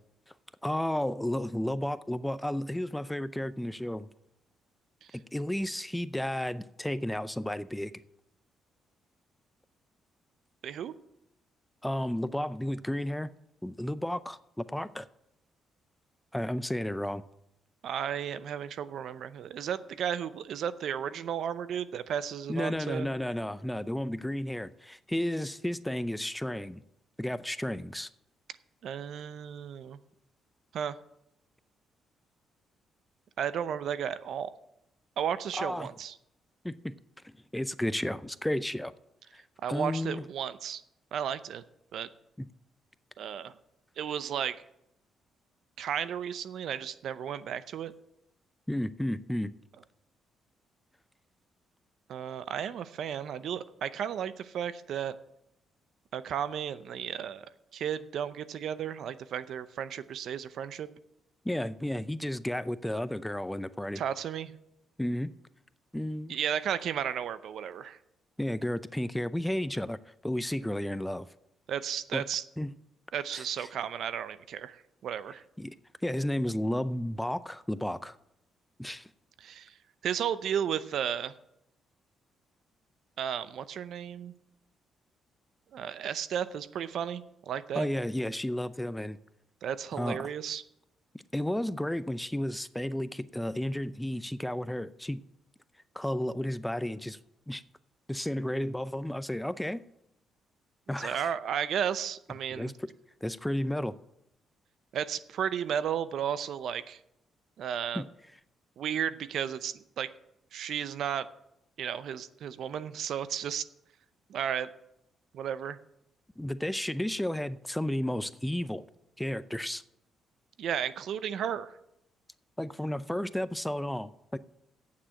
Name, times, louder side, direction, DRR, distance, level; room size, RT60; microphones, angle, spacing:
voice 1, 0.6-4.1 5.3-7.9 11.8-13.3 13.6-15.1 16.3-17.2 22.5-26.8 27.2-28.1 35.6-35.9 36.6-36.9 37.2-38.9 39.3-39.4 39.7-40.2 42.4-42.5 48.7-49.5 61.4-64.0 65.0-65.3 65.9-66.3 68.4-70.0 70.2-71.3 72.1-72.2 72.6-72.7 73.3-73.7 75.6-75.8 76.0-78.2 78.8-79.1 87.7-89.2 90.0-90.3 91.3-95.2 95.9-97.2 97.5-97.6 98.1-99.8 100.9-101.3 102.5-102.7 103.2-103.9 107.9-108.0 116.4-118.9 119.2-119.8 122.6-124.4, left 1 dB, 5° left, 15 dB, 0.5 m, -32 dB
voice 2, 10.6-10.9 17.8-23.1 28.8-30.0 30.7-31.0 33.4-34.5 35.2-36.2 39.6-40.8 41.1-41.6 41.9-42.1 43.2-43.5 44.0-44.6 45.8-47.9 52.1-55.2 56.1-57.5 57.7-60.9 64.0-64.5 66.3-68.0 71.7-72.4 73.1-75.4 79.4-79.7 80.0-81.3 83.2-84.3 85.7-87.9 89.6-90.6 101.0-102.7 104.9-107.0 107.6-108.0 108.8-110.1 110.5-111.3 111.8-113.6 114.3-114.7 115.3-115.8 120.6-121.7, right 8 dB, 70° right, 14 dB, 0.6 m, -33 dB
8.7 x 7.4 x 8.9 m, 0.81 s
cardioid pair, 90°, 0 cm